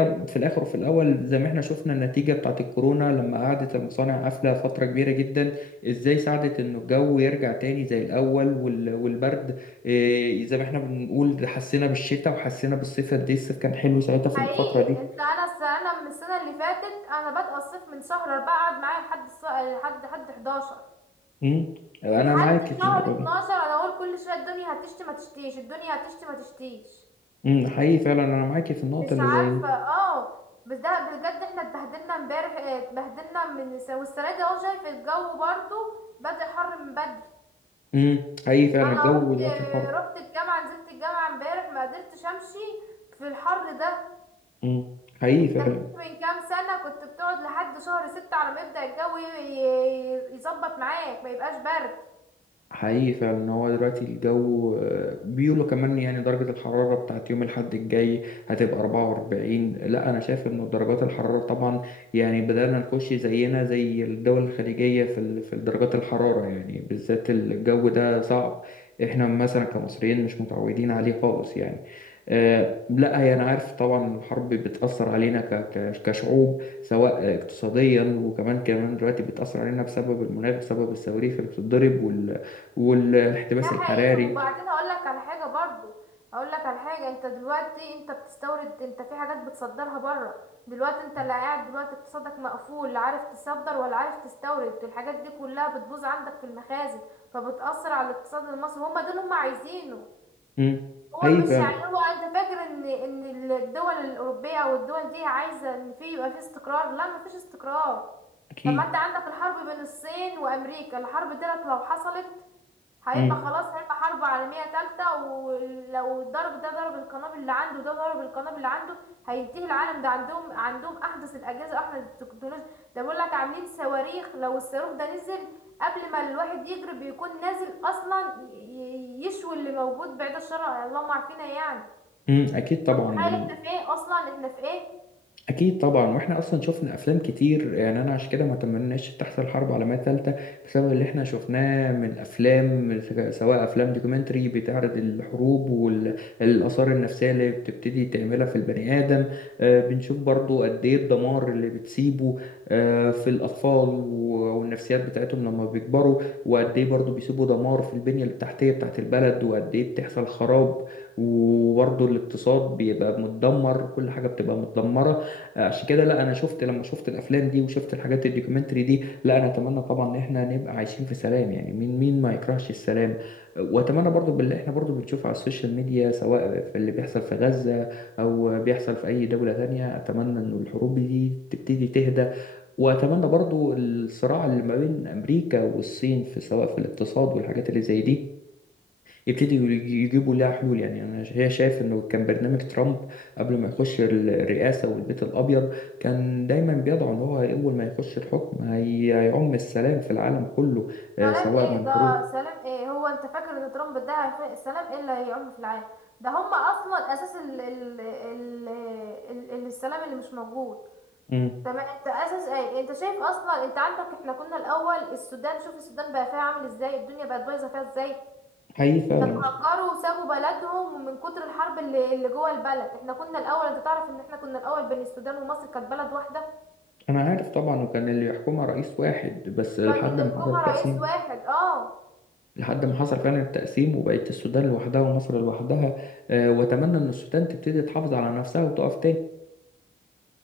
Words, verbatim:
في الآخر وفي الأول زي ما احنا شفنا النتيجة بتاعت الكورونا لما قعدت المصانع قافلة فترة كبيرة جدا، ازاي ساعدت انه الجو يرجع تاني زي الأول وال- والبرد. إيه، زي ما احنا بنقول حسينا بالشتاء وحسينا بالصيف، قد ايه الصيف كان حلو ساعتها في الفترة حقيقي. دي. انت انا السنه من السنه اللي فاتت انا بادئه الصيف من شهر أربعة، قعد معايا لحد الص... لحد لحد حداشر. مم. أنا لحد معاك في شهر الموضوع ده. اتناشر انا اقول كل شويه الدنيا هتشتي ما تشتيش، الدنيا هتشتي ما تشتيش. مم. حقيقي فعلا أنا معاك في النقطة مش اللي زي عارفه دي. اه. بس ده بجد احنا اتبهدلنا امبارح، اه، اتبهدلنا من الس- والسنه دي اهو شايف الجو برضو بدأ حر من بدري. مم. حقيقي فعلا انا الجو رحت دلوقتي حر. رحت الجامعه، نزلت الجامعه امبارح ما قدرتش امشي في الحر ده. مم. حقيقي انت فعلا. كنت من كام سنه كنت بتقعد لحد شهر ستة على ما يبدأ الجو ي- ي- يظبط معاك ما يبقاش برد. حقيقي فعلا هو دلوقتي الجو آه، بيقولوا كمان يعني درجة الحرارة بتاعت يوم الأحد الجاي هتبقى أربعة وأربعين. لا أنا شايف إنه درجات الحرارة طبعا يعني بدأنا نخش زينا زي الدول الخليجية في ال- في درجات الحرارة، يعني بالذات الجو ده صعب. إحنا مثلا كمصريين مش متعودين عليه خالص يعني. آه لا هي أنا عارف طبعا الحرب بتأثر علينا ك- ك- كشعوب، سواء اقتصاديا وكمان كمان دلوقتي بتأثر علينا بسبب المناخ، بسبب الصواريخ اللي بتتضرب ده والاحتباس حقيقي. الحراري. وبعدين هقول لك على حاجه برضو، هقول لك على حاجه، انت دلوقتي انت بتستورد، انت في حاجات بتصدرها بره. دلوقتي انت اللي قاعد دلوقتي اقتصادك مقفول، لا عارف تصدر ولا عارف تستورد، الحاجات دي كلها بتبوظ عندك في المخازن، فبتأثر على الاقتصاد المصري. هما دول هما عايزينه. امم. هو حقيقي مش يعني، فعلا. هو انت فاكر ان ان الدول الاوروبيه او الدول دي عايزه ان في يبقى في استقرار؟ لا مفيش استقرار. طب ما انت اكيد. عندك الحرب بين الصين وامريكا، الحرب ديت لو حصلت هيبقى امم. خلاص، هيبقى حرب عالميه ثالثه، ولو ضرب ده ضرب القنابل اللي عنده وده ضرب القنابل اللي عنده هينتهي العالم. ده عندهم عندهم احدث الاجهزه واحدث التكنولوجيا. ده بيقول لك عاملين صواريخ، لو الصاروخ ده نزل قبل ما الواحد يجري بيكون نازل اصلا ي- يشوي اللي موجود، بعيد الشر اللهم عارفينها يعني. امم. اكيد طبعا. متخيل احنا في ايه اصلا، احنا في ايه. اكيد طبعا واحنا اصلا شفنا افلام كتير، يعني انا عشان كده ما تمناش تحصل حرب عالميه ثالثه بسبب اللي احنا شفناه من افلام، سواء افلام دوكيومنتري بتعرض الحروب والاثار النفسيه اللي بتبتدي تعملها في البني ادم. آه، بنشوف برضو قد ايه الدمار اللي بتسيبه آه، في الاطفال والنفسيات بتاعتهم لما بيكبروا، وقد ايه برضو بيسيبوا دمار في البنيه التحتيه بتاعت البلد، وقد ايه بتحصل خراب، وبرضه الاقتصاد بيبقى متدمر، كل حاجة بتبقى متدمرة. عشان كده لا انا شفت لما شفت الافلام دي وشفت الحاجات الدوكيومنتري دي، لا انا اتمنى طبعا ان احنا نبقى عايشين في سلام، يعني مين مين ما يكرهش السلام. واتمنى برضو باللي احنا برضو بنشوفه على السوشيال ميديا، سواء في اللي بيحصل في غزة او بيحصل في اي دولة تانية، اتمنى انه الحروب دي تبتدي تهدى. واتمنى برضو الصراع اللي ما بين امريكا والصين في سواء في الاقتصاد والحاجات اللي زي دي يبتدوا يجيبوا لها حلول. يعني انا هي شايف انه كان برنامج ترامب قبل ما يخش الرئاسه والبيت الابيض كان دايما بيدعو ان هو اول ما يخش الحكم هي- هيعم السلام في العالم كله، آه، سلام سواء ايه من ده، حروب. سلام ايه؟ هو انت فاكر ان ترامب ده هيخ- سلام ايه اللي هيعم في العالم؟ ده هم اصلا اساس ال ال ال ال السلام اللي مش موجود. طب امم. انت اساس ايه؟ انت شايف اصلا، انت عندك احنا كنا الاول السودان، شوف السودان بقى فيها عامل ازاي، الدنيا بقت بايظه فيها ازاي. حقيقي ده فعلا. اتهجروا وسابوا بلدهم من كتر الحرب اللي اللي جوه البلد. احنا كنا الاول، انت تعرف ان احنا كنا الاول بين السودان ومصر كانت بلد واحده. انا عارف طبعا، وكان اللي يحكمها رئيس واحد بس كان لحد اللي ما حصل بيحكمها رئيس التقسيم. واحد اه. لحد ما حصل فعلا التقسيم وبقت السودان لوحدها ومصر لوحدها. آه، واتمنى ان السودان تبتدي تحافظ على نفسها وتقف تاني.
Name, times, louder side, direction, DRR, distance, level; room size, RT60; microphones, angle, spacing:
voice 1, 0.0-14.5 14.7-15.0 21.4-21.7 22.0-23.2 27.4-29.6 37.9-39.9 44.6-44.8 45.2-45.8 52.7-84.3 100.6-100.8 101.2-101.7 108.6-108.8 113.1-113.3 132.3-133.5 135.6-181.4 181.7-188.2 189.1-202.1 211.3-211.5 218.7-219.4 227.1-231.0 232.6-239.2, left 4 dB, 45° left, 7 dB, 0.7 m, -23 dB
voice 2, 14.3-20.7 22.2-22.5 22.8-26.8 29.0-30.3 30.7-35.9 36.2-37.2 38.8-42.7 43.2-44.0 46.0-51.9 83.6-85.9 86.3-90.3 90.7-94.2 94.4-97.0 97.3-100.0 101.1-108.0 108.7-112.2 113.0-119.0 119.2-122.6 123.0-125.5 125.8-131.9 132.9-134.8 201.2-205.8 206.2-210.8 211.6-218.2 219.2-226.5 229.9-231.9, right 1 dB, 10° right, 2 dB, 1.7 m, -29 dB
11.5 x 4.8 x 4.0 m, 0.86 s
wide cardioid pair, 65°, 20 cm